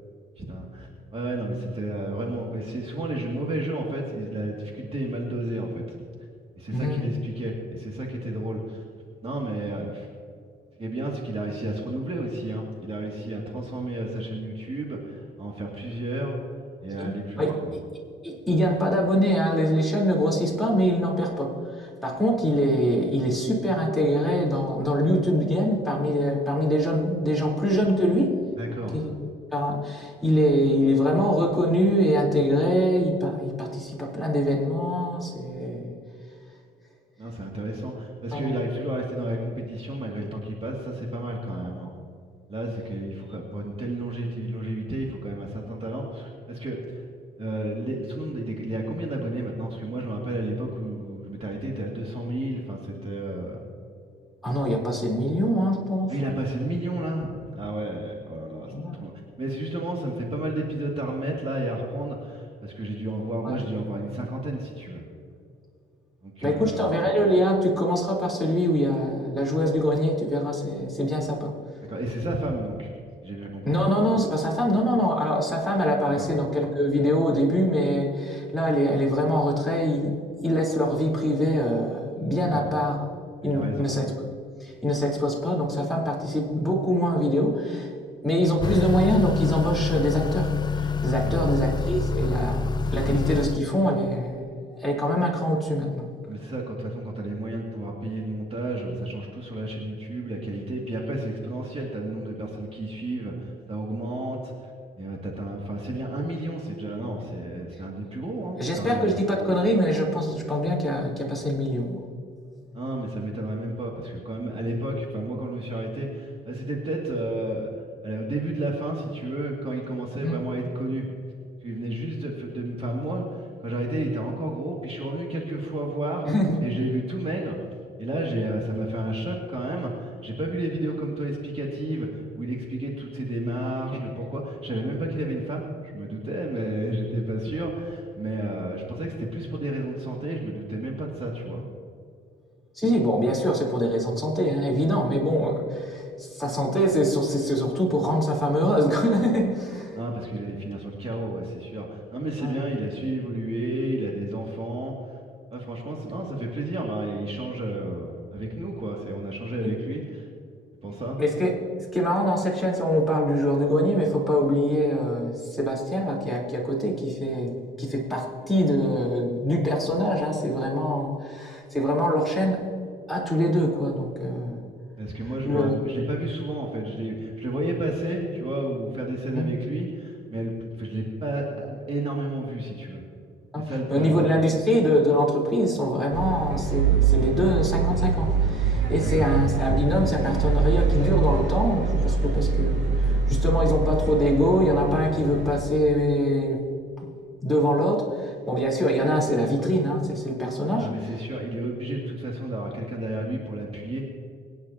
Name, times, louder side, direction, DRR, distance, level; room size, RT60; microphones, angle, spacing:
voice 1, 0.4-6.0 6.6-8.8 9.2-10.1 10.8-16.4 16.8-17.8 28.6-29.0 37.2-41.9 42.5-47.0 47.4-53.6 56.1-58.7 59.0-59.1 59.4-65.0 66.2-67.0 71.9-72.9 73.2-73.8 76.1-76.3 82.5-82.7 83.4-84.0 88.8-88.9 91.2-91.6 96.3-104.7 105.0-109.2 112.7-117.7 118.0-121.1 121.6-126.3 126.6-127.6 128.0-141.6 149.9-155.2 155.5-160.3 160.8-161.2 175.0-183.0 183.6-184.5 189.0-189.3 200.8-204.0, right 1 dB, 35° right, -2 dB, 2.4 m, -31 dB
voice 2, 6.7-7.0 17.0-17.6 18.2-28.4 28.9-29.1 29.5-35.9 38.3-38.6 54.4-56.1 58.7-59.0 63.4-63.6 66.4-71.5 73.7-80.1 80.4-83.0 83.4-84.1 84.6-87.9 88.2-96.0 108.6-112.1 120.2-120.4 126.3-126.6 133.9-134.0 142.8-149.9 152.4-152.6 159.6-159.7 161.2-161.5 161.9-172.6 173.1-174.6 175.5-175.7 179.3-179.5 183.5-196.6 197.4-200.9, equal, ahead, -4 dB, 3.8 m, -24 dB
Motor vehicle (road) / Accelerating revving vroom, 88.6-93.6, left 5 dB, 25° left, 0.3 m, -26 dB
sound 1, 186.1-195.6, right 4 dB, 85° right, 2.4 m, -24 dB
24.0 x 10.5 x 2.9 m, 2.3 s
cardioid pair, 110°, 18 cm